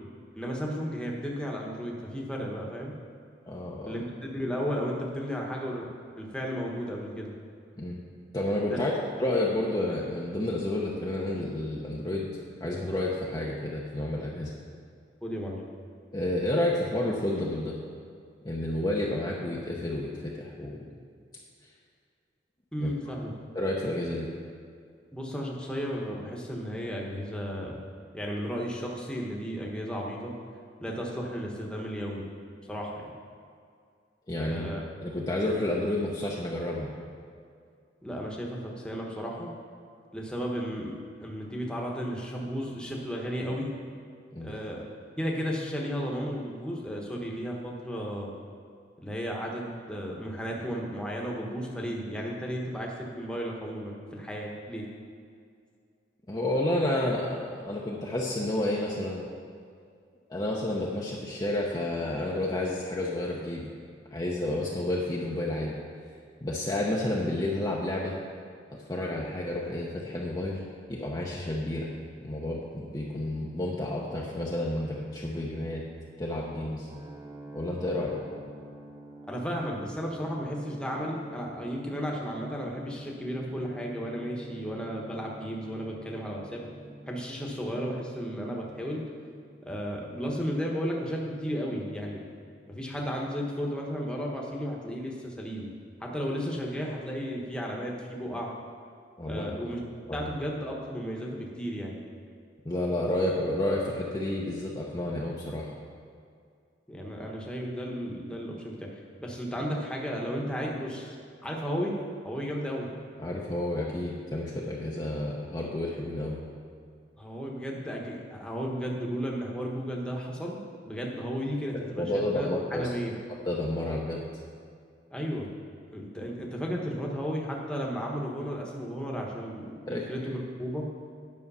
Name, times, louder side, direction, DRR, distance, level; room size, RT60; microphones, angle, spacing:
voice 1, 0.3-2.9 3.8-5.9 6.1-7.3 8.7-8.8 15.2-15.6 22.7-23.3 25.1-27.8 28.1-30.3 30.8-32.2 32.7-33.1 34.4-34.8 38.0-39.5 40.1-43.7 44.4-44.8 45.2-48.3 49.0-54.9 79.3-86.6 87.1-89.0 89.6-92.2 92.7-95.7 96.0-98.5 99.3-99.8 100.1-101.9 106.9-108.9 109.2-111.2 111.4-111.9 112.2-112.9 117.2-123.1 125.1-125.5 125.9-130.9, equal, 5° left, -2 dB, 1.1 m, -34 dB
voice 2, 3.5-4.0 7.8-8.0 8.3-8.9 9.2-12.3 12.6-14.6 16.1-17.7 18.4-20.8 22.8-22.9 23.5-24.3 34.3-34.7 35.0-36.9 44.3-44.6 56.3-59.2 60.3-63.7 64.1-65.8 66.4-68.2 68.9-70.6 70.9-71.9 72.2-75.8 76.2-76.9 77.5-78.2 99.2-99.5 100.1-100.3 102.6-105.7 113.2-116.4 121.7-122.9 123.4-124.2 129.9-130.0, left 1 dB, 20° left, -4 dB, 0.8 m, -30 dB
sound 1, 76.9-92.8, right 1 dB, 35° right, 1.7 m, -47 dB
9.6 x 6.5 x 5.6 m, 2.3 s
head